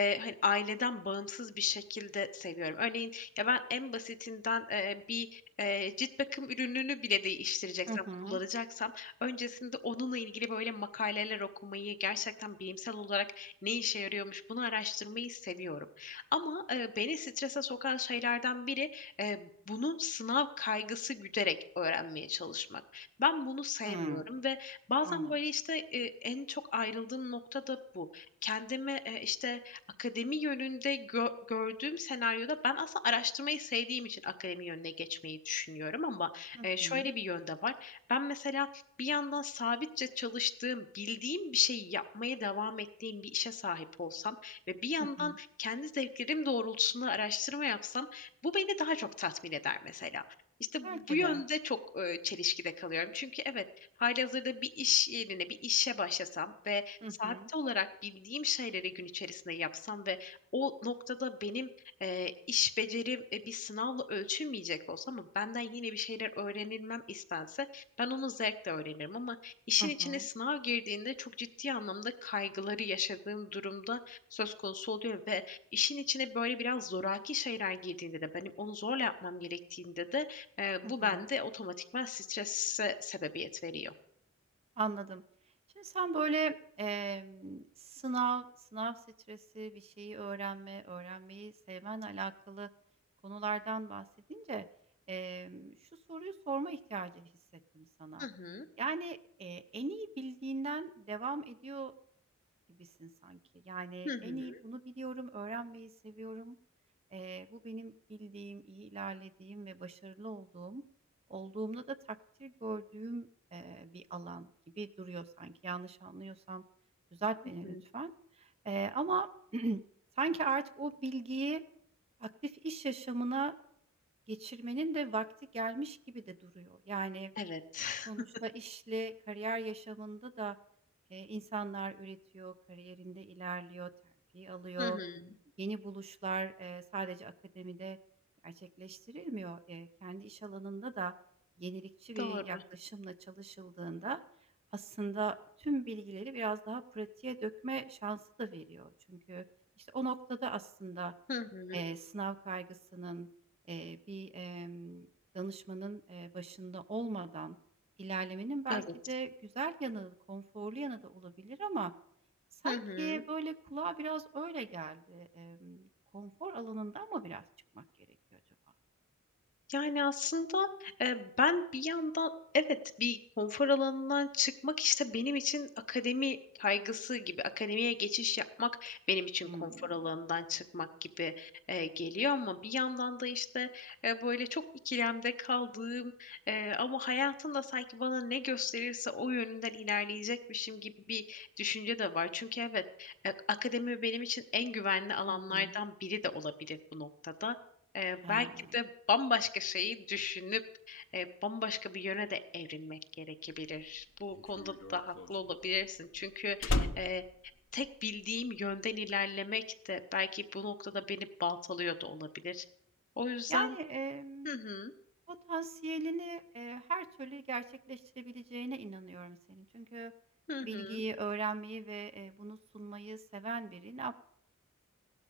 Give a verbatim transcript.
Eee, hani, aileden bağımsız bir şekilde seviyorum. Örneğin, ya, ben en basitinden, eee, bir, eee, cilt bakım ürününü bile Hı değiştireceksem, hı. kullanacaksam öncesinde onunla ilgili, böyle, makaleler okumayı, gerçekten bilimsel olarak ne işe yarıyormuş bunu araştırmayı seviyorum. Ama, eee, beni strese sokan şeylerden biri, eee, bunun sınav kaygısı güderek öğrenmeye çalışmak. Ben bunu Hımm. sevmiyorum ve bazen, Anladım. böyle, işte, eee, en çok ayrıldığım nokta da bu. Kendimi, eee, işte, akademi yönünde gö gördüğüm senaryoda ben aslında araştırmayı sevdiğim için akademi yönüne geçmeyi düşünüyorum ama, Hı eee, hı. şöyle bir yön de var. Ben mesela bir yandan sabitçe çalıştığım, bildiğim bir şeyi yapmaya devam ettiğim bir işe sahip olsam ve bir Hı yandan hı. kendi zevklerim doğrultusunda araştırma yapsam bu beni daha çok tatmin eder mesela. İşte, bu bu Belki de. yönde çok, eee, çelişkide kalıyorum. Çünkü evet, hâlihazırda bir iş yerine, bir işe başlasam ve Hı hı. sabit olarak bildiğim şeyleri gün içerisinde yapsam ve o noktada benim, eee, iş becerim, eee, bir sınavla ölçülmeyecek olsa ama benden yine bir şeyler öğrenilmem istense ben onu zevkle öğrenirim ama Hı işin içine hı. sınav girdiğinde çok ciddi anlamda kaygıları yaşadığım durumda söz konusu oluyor ve işin içine böyle biraz zoraki şeyler girdiğinde de benim onu zorla yapmam gerektiğinde de, eee, Hı bu hı. bende otomatikman strese sebebiyet veriyor. Anladım. Şimdi sen, böyle, emm, sınav, sınav stresi, bir şeyi öğrenme, öğrenmeyi sevmenle alakalı konulardan bahsedince, emm, şu soruyu sorma ihtiyacı hissettim Hı sana. hı. Yani, eee, en iyi bildiğinden devam ediyor gibisin sanki. Hı Yani, en hı. iyi bunu biliyorum, öğrenmeyi seviyorum. Eee, bu benim bildiğim, iyi ilerlediğim ve başarılı olduğum, olduğumda da takdir gördüğüm, eee, bir alan gibi duruyor sanki. Yanlış anlıyorsam düzelt Hı beni hı. lütfen. Eee, ama sanki artık o bilgiyi aktif iş yaşamına geçirmenin de vakti gelmiş gibi de duruyor. Yani, Evet. sonuçta işle kariyer yaşamında da, eee, insanlar üretiyor, kariyerinde ilerliyor, terfi Hı alıyor, hı. yeni buluşlar, eee, sadece akademide gerçekleştirilmiyor. Eee, kendi iş alanında da yenilikçi bir Doğru. yaklaşımla çalışıldığında aslında tüm bilgileri biraz daha pratiğe dökme şansı da veriyor. Çünkü, işte, o noktada aslında, Hı hı. eee, sınav kaygısının, eee, bir, emm, danışmanın, eee, başında olmadan ilerlemenin belki Evet. de güzel yanı, konforlu yanı da olabilir ama Hı hı. sanki, böyle, kulağa biraz öyle geldi. Emm, konfor alanından mı biraz çıkmak gerekiyor acaba? Yani, aslında, eee, ben bir yandan evet, bir konfor alanından çıkmak, işte, benim için akademi kaygısı gibi, akademiye geçiş yapmak benim için konfor Hımm. alanından çıkmak gibi, eee, geliyor ama bir yandan da, işte, eee, böyle, çok ikilemde kaldığım, eee, ama hayatın da sanki bana ne gösterirse o yönünden ilerleyecekmişim gibi bir düşünce de var. Çünkü evet, eee, akademi benim için en güvenli Hı hı. alanlardan biri de olabilir bu noktada. Eee, belki He. de bambaşka şeyi düşünüp, eee, bambaşka bir yöne de evrilmek gerekebilir. Bu konuda da haklı olabilirsin. Çünkü, eee, tek bildiğim yönden ilerlemek de belki bu noktada beni baltalıyor da olabilir. O yüzden Yani, Hı emm, hı. potansiyelini, eee, her türlü gerçekleştirebileceğine inanıyorum senin. Çünkü Hı hı. bilgiyi, öğrenmeyi ve, eee, bunu sunmayı seven biri ne yap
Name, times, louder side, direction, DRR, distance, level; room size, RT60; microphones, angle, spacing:
voice 1, 0.0-50.2 50.7-53.6 54.0-61.7 62.0-83.9 98.2-98.7 104.0-104.6 117.6-117.8 127.4-128.1 134.8-135.3 142.2-142.6 151.3-151.8 158.7-158.8 162.6-163.2 169.7-180.9 181.2-197.6 197.9-200.6 200.9-207.2 207.7-212.6 213.2-213.7 214.4-214.9 220.5-221.0, left 5 dB, 40° left, 10 dB, 0.8 m, -35 dB
voice 2, 7.9-8.4 23.8-24.4 25.1-25.3 36.5-37.1 45.0-45.4 50.8-51.4 57.0-57.5 69.8-70.2 80.8-81.2 84.8-85.2 85.8-88.5 88.7-89.0 89.3-92.7 93.2-94.7 95.1-95.8 96.1-97.3 97.7-98.3 98.8-101.9 102.8-103.4 103.6-106.6 107.1-110.8 111.3-116.6 117.1-118.1 118.4-119.8 120.2-121.6 122.2-123.6 124.3-127.3 128.1-130.6 131.1-133.9 134.3-135.0 135.6-138.0 138.4-141.1 141.6-144.2 144.7-149.5 149.8-151.1 151.7-153.3 153.7-155.1 155.3-157.6 158.0-161.9 162.6-165.9 166.1-167.4 167.8-167.9 179.4-179.9 195.3-195.8 198.2-198.6 213.5-214.5 215.3-220.1 220.6-224.1, right 3 dB, 30° right, 11 dB, 0.5 m, -39 dB
Slam, 203.6-208.4 208.7-209.1, left 2 dB, 70° left, 1.0 m, -36 dB
17.0 x 12.5 x 5.3 m, 0.72 s
head